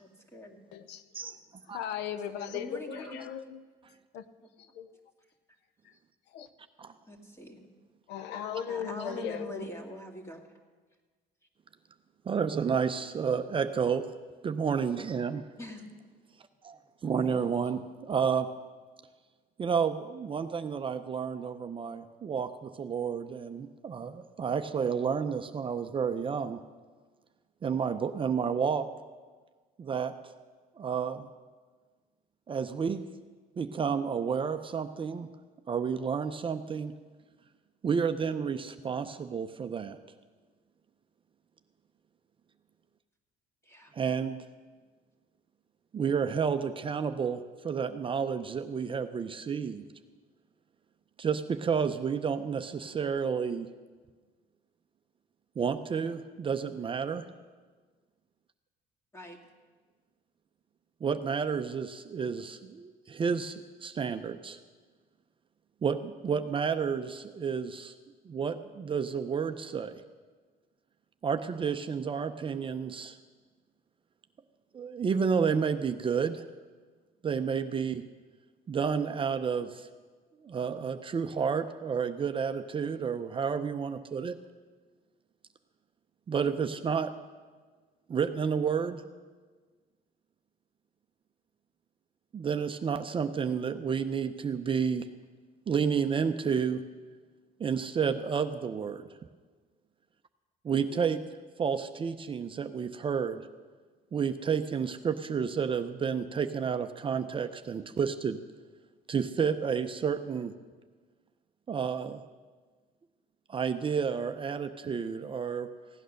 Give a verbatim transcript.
That's good. Hi, everybody. Good morning. Let's see. Uh, Alan, Alan and then Lydia. We'll have you go. Well, there's a nice uh, echo. Good morning, Ann. Good morning, everyone. Uh, you know, one thing that I've learned over my walk with the Lord, and uh, I actually learned this when I was very young in my in my walk, that uh, as we become aware of something or we learn something, we are then responsible for that. Yeah. And we are held accountable for that knowledge that we have received. Just because we don't necessarily want to, doesn't matter. Right. What matters is is His standards. What what matters is, what does the Word say? Our traditions, our opinions, even though they may be good, they may be done out of a, a true heart or a good attitude, or however you want to put it. But if it's not written in the Word, then it's not something that we need to be leaning into instead of the Word. We take false teachings that we've heard. We've taken scriptures that have been taken out of context and twisted to fit a certain uh, idea or attitude or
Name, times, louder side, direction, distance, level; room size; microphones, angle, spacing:
voice 1, 0.0-0.6 2.3-3.3 7.1-7.7 8.7-10.4 15.6-15.9 17.0-17.4 43.6-43.9 59.1-59.4 100.9-101.1, equal, 15° left, 2.1 m, -44 dB
voice 2, 0.7-1.4 1.7-3.6 4.1-4.2 4.6-4.9 5.8-5.9 6.3-6.5 8.1-9.7, left 9 dB, 85° left, 0.7 m, -37 dB
voice 3, 12.3-14.1 14.4-15.4 16.6-18.5 19.6-26.6 27.6-28.9 29.8-30.3 30.8-31.3 32.5-33.1 33.6-35.3 35.7-36.9 37.8-40.0 43.9-44.5 45.9-49.8 51.2-53.7 55.6-57.3 61.0-64.6 65.8-68.0 68.3-70.0 71.2-73.2 74.7-76.4 77.2-78.0 78.7-79.9 80.4-84.4 86.3-87.2 88.1-89.0 92.3-95.1 95.7-97.0 97.6-99.1 100.6-101.2 101.6-103.5 104.1-108.4 109.1-110.6 111.7-112.2 113.5-115.7, right 6 dB, 30° right, 0.5 m, -30 dB
16.0 x 9.2 x 6.4 m
cardioid pair, 110°, 17 cm